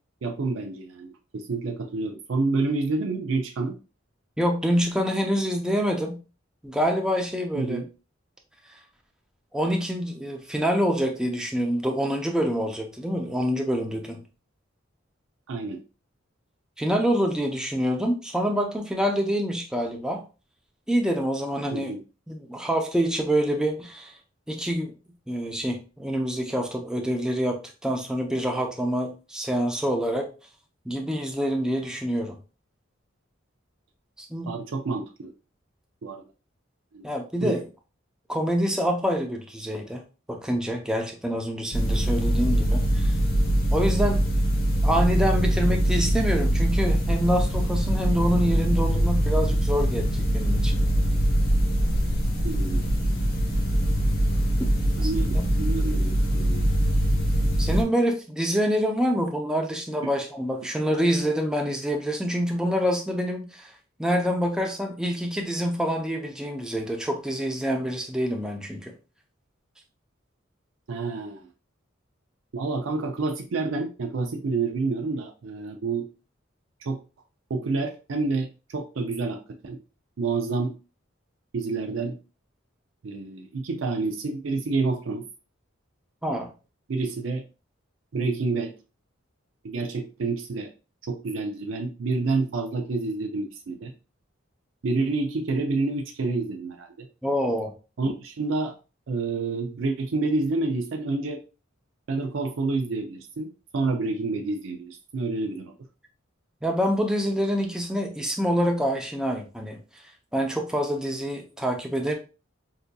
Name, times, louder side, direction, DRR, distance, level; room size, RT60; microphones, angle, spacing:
voice 1, 0.2-3.8 7.6-7.9 15.5-15.8 21.7-22.0 34.5-35.3 36.0-36.2 36.9-37.1 37.4-37.6 52.4-52.8 55.0-56.6 60.0-60.1 70.9-71.5 72.5-76.1 76.8-77.0 77.5-79.8 80.2-80.7 81.5-82.2 83.0-85.2 86.3-86.4 86.9-87.4 88.1-88.7 89.6-90.7 91.0-93.9 94.8-97.1 98.0-98.8 99.1-101.4 102.1-105.8, right 3 dB, 70° right, 4 dB, 0.5 m, -28 dB
voice 2, 4.4-6.2 6.6-7.8 9.5-14.2 16.8-20.2 20.9-22.0 22.3-24.1 24.5-24.9 25.3-30.3 30.9-32.4 34.2-34.5 37.0-37.6 38.3-40.0 40.3-43.1 43.7-44.3 44.8-50.8 55.0-55.1 55.3-55.5 57.6-63.7 64.0-68.9 86.2-86.5 97.2-97.7 106.6-109.8 110.3-112.1, equal, 5° right, 2 dB, 0.5 m, -26 dB
sound 1, 41.7-57.8, equal, 50° left, 0.9 m, -23 dB
4.8 x 2.6 x 2.2 m, 0.33 s
head